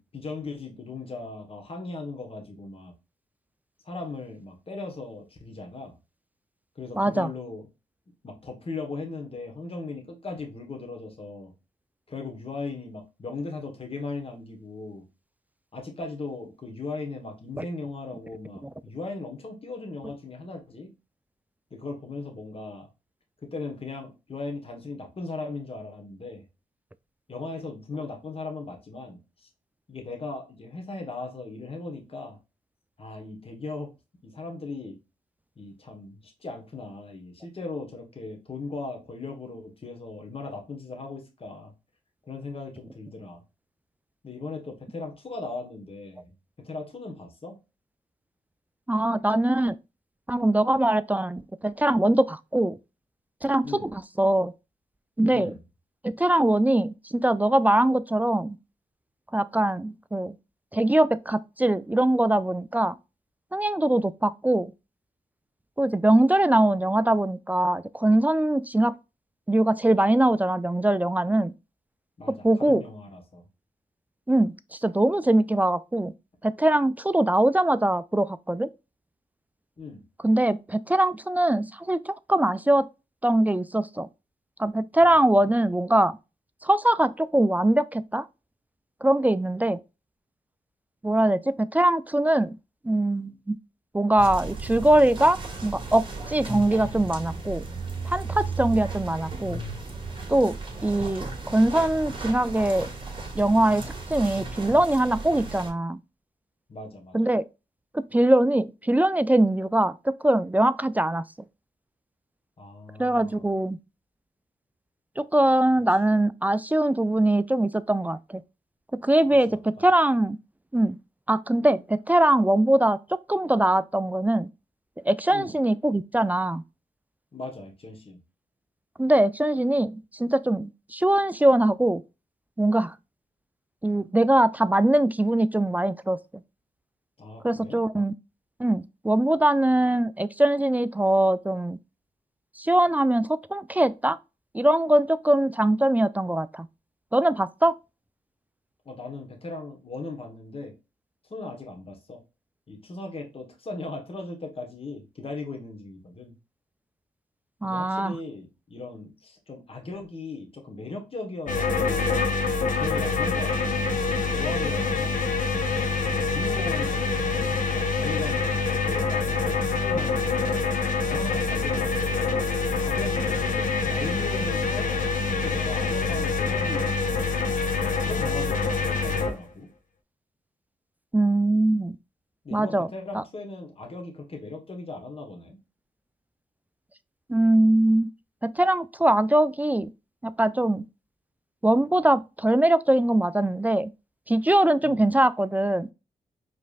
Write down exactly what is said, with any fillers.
비정규직 노동자가 항의하는 거 가지고 막 사람을 막 때려서 죽이잖아. 그래서 맞아. 그걸로 막 덮으려고 했는데 황정민이 끝까지 물고 들어져서 결국 유아인이 막 명대사도 되게 많이 남기고 아직까지도 그 유아인의 막 인생 영화라고 막 유아인을 엄청 띄워준 영화 중에 하나지. 근데 그걸 보면서 뭔가 그때는 그냥 유아인이 단순히 나쁜 사람인 줄 알았는데 영화에서 분명 나쁜 사람은 맞지만 이게 내가 이제 회사에 나와서 일을 해보니까 아, 이 대기업 이 사람들이 이 참 쉽지 않구나. 이게 실제로 저렇게 돈과 권력으로 뒤에서 얼마나 나쁜 짓을 하고 있을까 그런 생각이 좀 들더라. 근데 이번에 또 베테랑 투가 나왔는데 베테랑 투는 봤어? 아, 나는 방금 너가 말했던 그 베테랑 원도 봤고, 베테랑 투도 응, 봤어. 근데 응, 베테랑 원이 진짜 너가 말한 것처럼 그 약간 그 대기업의 갑질 이런 거다 보니까 흥행도도 높았고, 또 이제 명절에 나온 영화다 보니까 이제 권선징악류가 제일 많이 나오잖아, 명절 영화는. 그거 맞아. 가족 보고, 영화라서. 음, 진짜 너무 재밌게 봐갖고, 베테랑 투도 나오자마자 보러 갔거든? 응, 근데 베테랑 투는 사실 조금 아쉬웠던 게 있었어. 그러니까 베테랑 원은 뭔가 서사가 조금 완벽했다? 그런 게 있는데, 뭐라 해야 되지? 베테랑 투는, 음, 뭔가 이 줄거리가 뭔가 억지 전개가 좀 많았고, 판타지 전개가 좀 많았고, 또 이 권선징악의 영화의 특징이 빌런이 하나 꼭 있잖아. 맞아, 맞아. 근데 그 빌런이, 빌런이 된 이유가 조금 명확하지 않았어. 아, 그래가지고 조금 나는 아쉬운 부분이 좀 있었던 것 같아. 그에 비해 이제 아쉬웠다. 베테랑, 음, 아, 근데 베테랑 원보다 조금 더 나았던 거는 액션씬이 응, 꼭 있잖아. 맞아, 액션씬. 근데 액션씬이 진짜 좀 시원시원하고 뭔가 이 내가 다 맞는 기분이 좀 많이 들었어. 아, 그래서 그래? 좀, 음, 원보다는 액션씬이 더 좀 시원하면서 통쾌했다? 이런 건 조금 장점이었던 것 같아. 너는 봤어? 어, 나는 베테랑 원은 봤는데 투는 아직 안 봤어. 이 추석에 또 특선 영화 틀어줄 때까지 기다리고 있는 중이거든. 근데 아, 확실히 이런 좀 악역이 조금 매력적이어야 그런 게 좋은 것 같아. 음, 근데 이번 맞아. 베테랑 나, 투에는 악역이 그렇게 매력적이지 않았나 보네. 음, 베테랑 투 악역이 약간 좀 원보다 덜 매력적인 건 맞았는데, 비주얼은 좀 음, 괜찮았거든.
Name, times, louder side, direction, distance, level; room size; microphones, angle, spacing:
voice 1, 0.0-2.9 3.8-6.0 6.7-7.7 8.2-11.5 12.1-15.0 15.7-20.9 21.7-22.9 23.4-26.4 27.3-29.5 29.9-32.4 33.0-33.9 34.2-35.0 35.6-41.7 42.2-43.4 44.2-46.3 46.6-47.6 53.6-53.9 55.3-55.6 72.2-73.5 79.8-80.0 85.0-85.5 106.7-107.2 112.6-113.5 119.2-119.9 125.3-125.5 127.3-128.2 137.2-137.8 148.8-150.7 151.2-152.2 152.7-156.3 157.6-162.3 162.8-165.2 166.1-170.5 171.0-172.3 172.8-174.9 175.4-179.7 182.4-185.6 194.8-195.1, left 3 dB, 40° left, 1.3 m, -38 dB
voice 2, 7.0-7.3 17.6-17.7 48.9-49.8 50.3-52.8 53.4-54.5 55.2-55.5 56.0-58.6 59.3-60.4 60.7-63.0 63.5-64.7 65.8-68.9 69.5-71.5 72.3-72.8 74.3-76.1 76.4-78.7 80.2-82.9 83.2-84.1 84.6-86.2 86.6-88.3 89.0-89.8 91.0-92.6 92.8-93.6 93.9-97.6 98.0-99.6 100.3-102.9 103.4-103.8 104.1-106.0 107.1-107.4 107.9-111.2 113.0-113.8 115.2-118.4 119.0-120.4 120.7-121.0 121.3-123.0 123.3-124.5 125.1-126.6 129.0-132.0 132.6-132.9 133.8-136.2 137.4-138.1 138.6-141.8 142.6-144.2 144.5-146.7 147.1-147.7 157.6-158.2 181.1-182.0 182.5-182.9 183.1-183.2 187.3-188.1 188.4-189.9 190.2-190.8 191.6-193.9 194.3-195.9, right 1 dB, 10° right, 0.3 m, -22 dB
sound 1, 94.2-105.7, right 3 dB, 35° right, 1.9 m, -35 dB
sound 2, 161.5-179.3, left 4 dB, 65° left, 1.2 m, -26 dB
5.1 x 3.3 x 2.5 m
cardioid pair, 70°, 15 cm